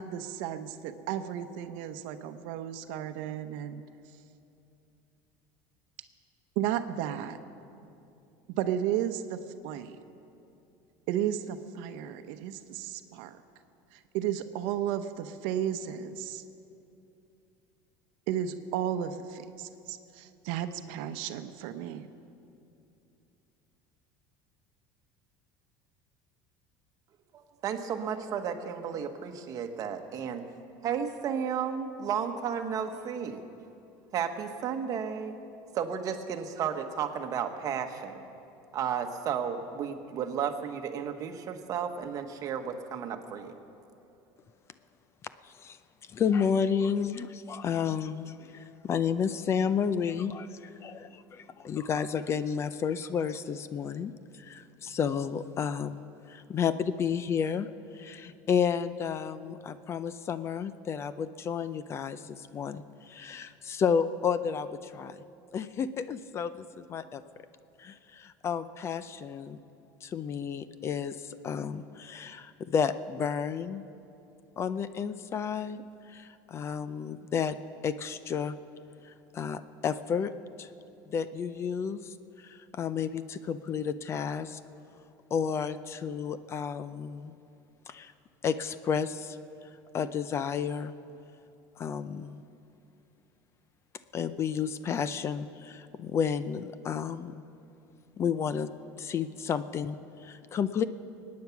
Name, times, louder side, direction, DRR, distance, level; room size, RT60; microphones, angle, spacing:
voice 1, 0.0-3.8 6.6-7.4 8.5-10.0 11.1-13.4 13.9-16.4 18.3-22.1, right 10 dB, 75° right, 9 dB, 0.8 m, -33 dB
voice 2, 27.3-30.4 30.8-33.4 34.1-35.3 35.7-38.2 38.7-43.5, right 7 dB, 40° right, 6 dB, 1.2 m, -33 dB
voice 3, 45.5-45.8 46.1-57.7 57.9-65.2 65.5-67.2 67.8-69.6 70.0-73.8 74.6-75.8 76.1-77.6 77.8-78.6 79.0-80.3 80.6-80.7 81.1-84.6 85.3-87.4 87.9-88.1 88.4-89.4 89.9-90.9 91.8-92.4 94.1-97.5 98.2-98.7 99.0-100.8, left 7 dB, 30° left, 13 dB, 0.5 m, -31 dB
22.5 x 9.6 x 5.9 m, 2.7 s
cardioid pair, 140°, 9 cm